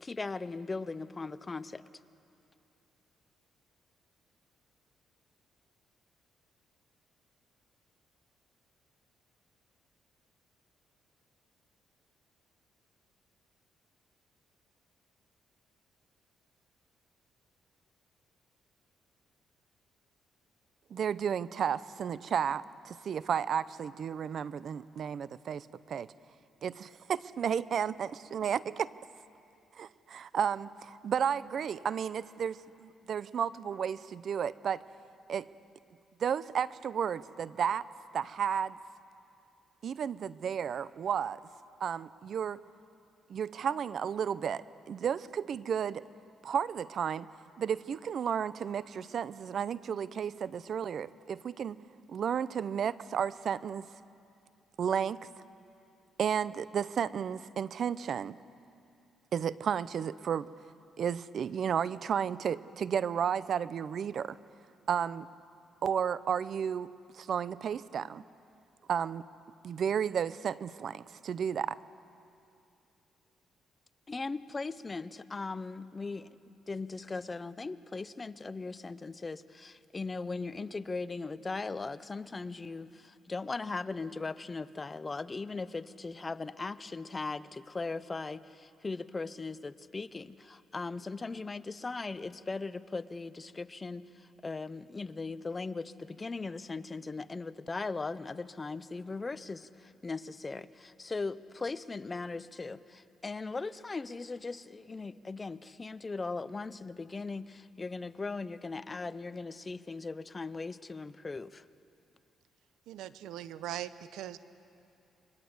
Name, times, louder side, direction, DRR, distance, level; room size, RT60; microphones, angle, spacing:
voice 1, 0.0-1.8 74.1-111.6, left 3 dB, 25° left, 15 dB, 0.8 m, -39 dB
voice 2, 20.9-26.1 26.6-27.9 28.3-28.9 29.8-34.8 35.3-35.5 36.2-37.8 38.1-38.8 39.8-41.4 41.8-42.6 43.3-46.0 46.4-47.3 47.6-51.8 52.1-53.9 54.8-55.3 56.2-58.4 59.3-60.5 61.0-64.4 64.9-65.3 65.8-68.2 68.9-69.3 69.6-71.8, right 8 dB, 60° right, 17 dB, 0.7 m, -33 dB
voice 3, 112.9-114.4, right 12 dB, 85° right, 14 dB, 0.8 m, -40 dB
29.0 x 23.5 x 8.1 m, 2.6 s
cardioid pair, 90°, 0 cm